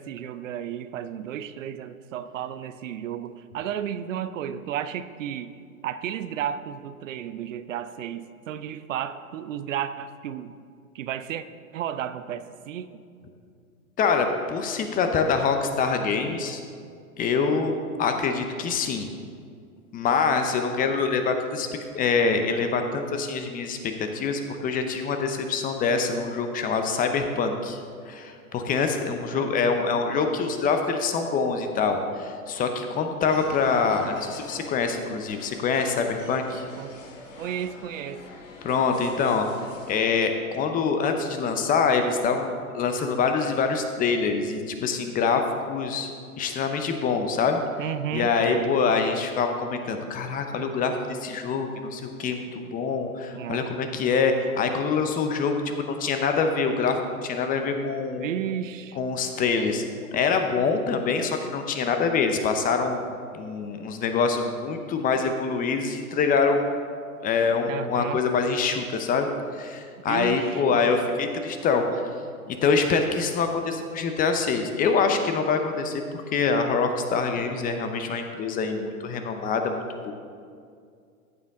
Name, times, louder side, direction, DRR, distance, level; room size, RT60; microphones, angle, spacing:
voice 1, 0.0-5.6 5.8-10.5 10.9-11.4 11.7-12.9 29.3-29.7 36.8-36.9 37.4-38.2 47.8-48.7 53.4-53.7 58.2-59.0 67.7-68.2 70.1-70.7, right 10 dB, 60° right, 12 dB, 0.6 m, -33 dB
voice 2, 14.0-16.6 17.2-19.1 19.9-21.7 21.9-27.8 28.1-36.7 38.6-39.5 39.9-45.4 45.7-46.1 46.4-47.6 48.1-58.3 59.0-59.8 60.1-63.0 63.3-66.7 67.2-69.3 69.5-72.1 72.5-76.0 76.3-80.1, left 5 dB, 20° left, 6 dB, 0.7 m, -25 dB
sound 1, 33.2-40.0, left 3 dB, 55° left, 2.1 m, -45 dB
14.5 x 7.3 x 3.7 m, 2.2 s
hypercardioid pair, 110°, 44 cm